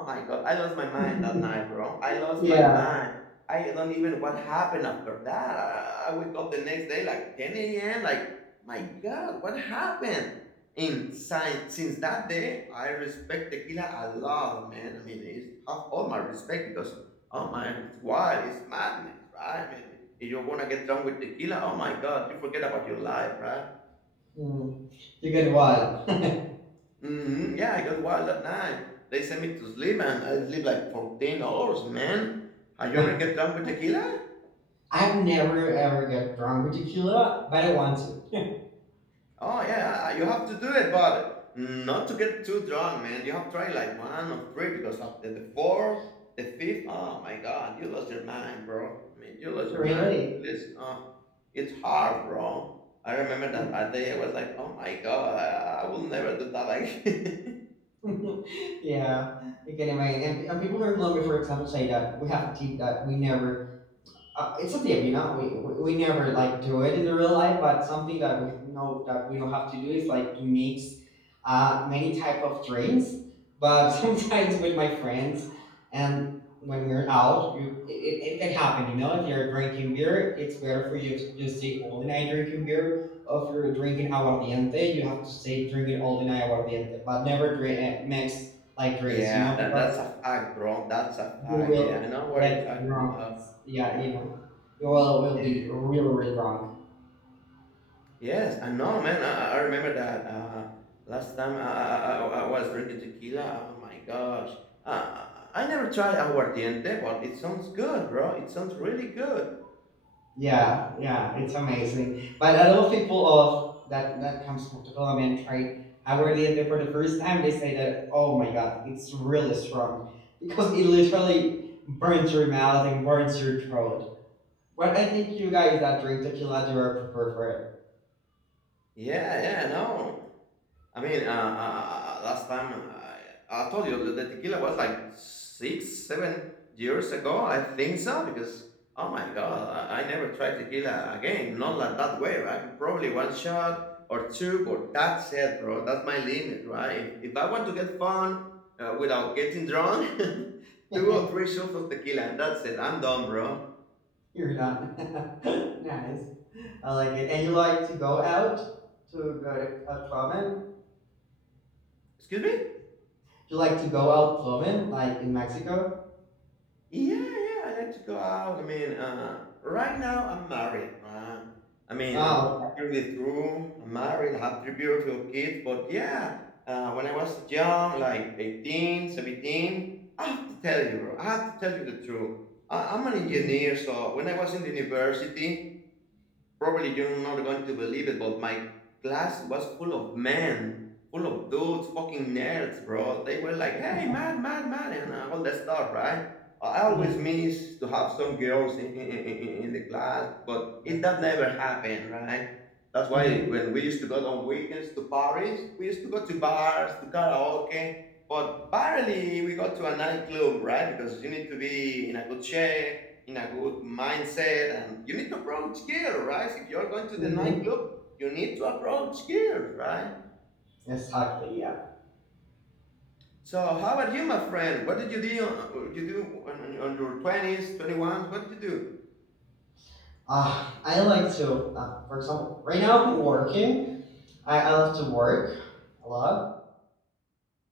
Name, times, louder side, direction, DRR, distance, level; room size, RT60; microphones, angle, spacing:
voice 1, 0.0-3.1 3.5-8.2 8.6-10.3 10.8-16.9 17.3-20.0 20.2-23.7 27.0-28.8 29.1-32.3 32.8-34.2 39.4-41.3 41.5-46.0 46.4-50.1 50.4-51.0 51.5-52.7 53.0-57.6 73.9-74.0 89.1-93.3 95.4-95.5 98.2-100.7 101.1-104.5 104.8-109.5 129.0-130.2 130.9-136.4 136.7-138.6 139.0-143.8 144.1-148.4 148.8-150.5 150.9-153.6 162.3-162.6 166.9-171.4 171.9-172.5 172.8-176.4 176.7-179.8 180.2-182.3 182.7-185.6 186.6-188.6 189.0-190.7 191.1-196.2 196.6-202.4 202.9-207.9 208.3-213.0 213.3-217.8 218.2-220.1 223.5-228.8, right 1 dB, 5° left, -1 dB, 0.4 m, -30 dB
voice 2, 1.1-1.5 2.1-2.8 24.3-26.4 32.9-33.0 34.9-38.5 49.7-50.3 53.5-53.7 58.0-63.6 64.1-70.9 71.4-73.1 73.6-76.2 76.6-88.4 88.8-89.8 91.5-91.9 92.3-92.5 92.8-93.1 93.6-94.3 94.8-96.6 110.4-114.7 114.9-115.7 116.0-120.0 120.4-121.5 121.8-124.0 124.8-127.6 150.9-151.2 154.3-156.2 156.5-158.6 159.1-160.6 163.5-165.9 172.1-172.7 183.3-183.4 196.9-197.1 200.9-201.0 203.1-203.4 217.2-217.5 220.9-221.8 229.8-229.9 230.3-233.9 234.5-235.7 236.0-236.4, equal, 35° right, -9 dB, 0.9 m, -26 dB
2.5 x 2.0 x 3.0 m, 0.78 s
head